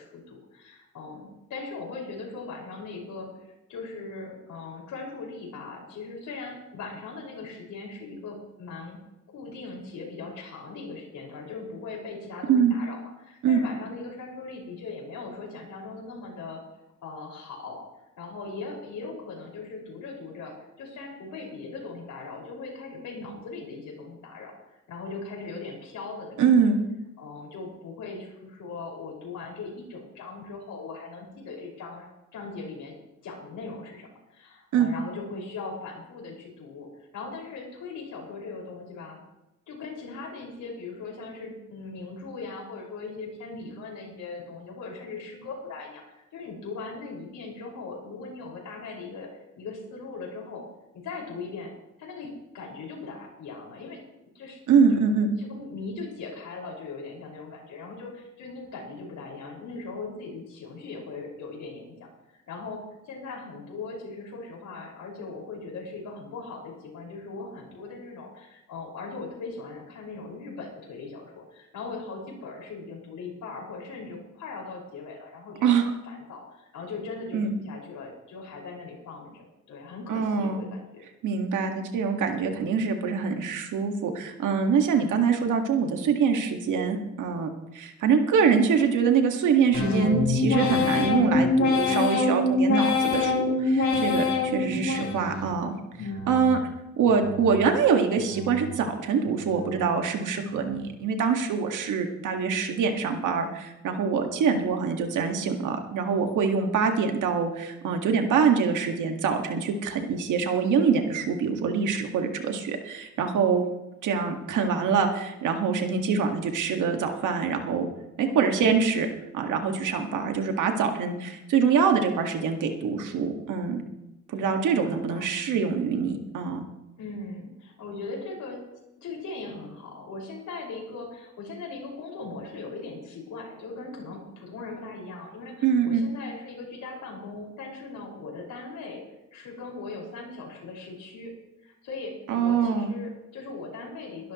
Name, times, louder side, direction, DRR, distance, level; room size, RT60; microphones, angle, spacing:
voice 1, 0.0-9.0 9.3-16.6 17.0-17.8 18.2-24.5 24.9-26.5 27.2-32.1 32.3-33.0 33.2-36.9 37.1-39.2 39.7-49.3 49.6-50.6 50.9-51.7 52.0-54.0 54.3-54.6 54.9-75.7 76.1-81.0 94.5-95.0 114.0-114.6 120.1-120.5 124.3-125.4 127.0-128.6 129.0-139.0 139.3-141.3 141.6-144.3, left 3 dB, 85° left, -1 dB, 5.7 m, -39 dB
voice 2, 26.4-26.8 34.7-34.9 54.7-55.3 75.6-75.9 77.3-77.5 80.1-80.7 81.2-87.5 87.7-95.7 96.3-96.6 97.0-113.6 114.0-117.9 118.2-123.8 124.3-126.6 135.6-136.1 142.3-143.0, right 6 dB, 90° right, 4 dB, 2.0 m, -24 dB
sound 1, 89.7-95.6 96.0-96.6 97.1-97.7 98.2-98.8 99.3-99.9 100.4-100.9, left 3 dB, 65° left, 4.1 m, -26 dB
22.0 x 12.5 x 3.1 m, 0.95 s
cardioid pair, 150°, 30 cm